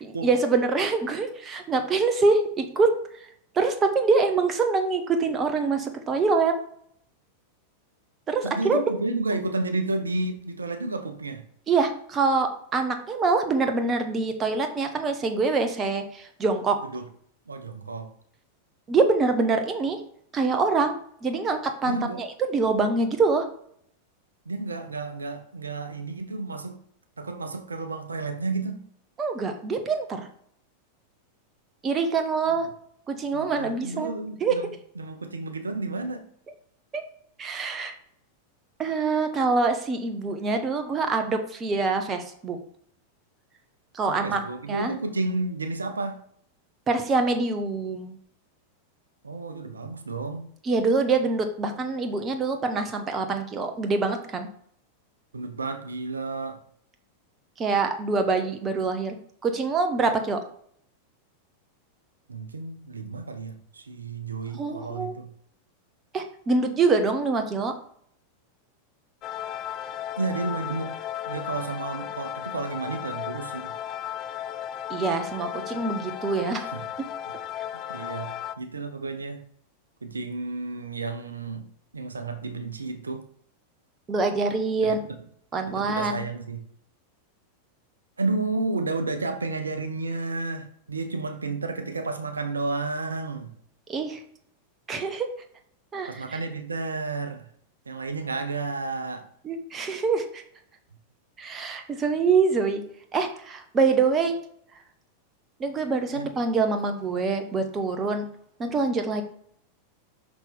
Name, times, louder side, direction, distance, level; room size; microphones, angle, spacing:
voice 1, 0.0-2.9 3.5-6.5 8.3-8.8 11.7-16.8 18.9-20.0 20.3-23.5 29.2-30.3 31.8-32.7 33.1-34.1 34.4-34.5 36.9-37.0 37.4-37.9 38.8-42.6 43.9-44.4 44.7-44.9 46.9-48.2 50.6-54.5 57.6-59.2 59.4-60.4 64.6-65.1 66.1-67.7 74.9-76.7 84.1-85.0 85.5-86.2 93.9-94.2 94.9-95.3 95.9-96.4 99.4-100.4 101.4-102.8 103.1-104.4 105.6-108.3 108.6-109.2, right 4 dB, 25° right, 1.0 m, -25 dB
voice 2, 8.4-11.4 16.8-17.1 17.5-18.1 21.8-22.2 24.5-26.8 27.2-28.9 33.3-34.7 35.0-36.3 44.1-46.2 49.2-50.5 55.3-56.6 62.3-65.3 70.2-71.0 71.3-73.7 76.7-76.8 77.7-79.5 80.0-81.7 81.9-83.3 84.8-85.0 85.7-86.6 88.2-93.5 96.1-97.5 97.9-99.3 106.1-106.3, right 3 dB, 75° right, 0.7 m, -31 dB
sound 1, 69.2-78.6, left 10 dB, 35° left, 0.4 m, -35 dB
5.9 x 5.8 x 3.5 m
figure-of-eight pair, 90°, 0 cm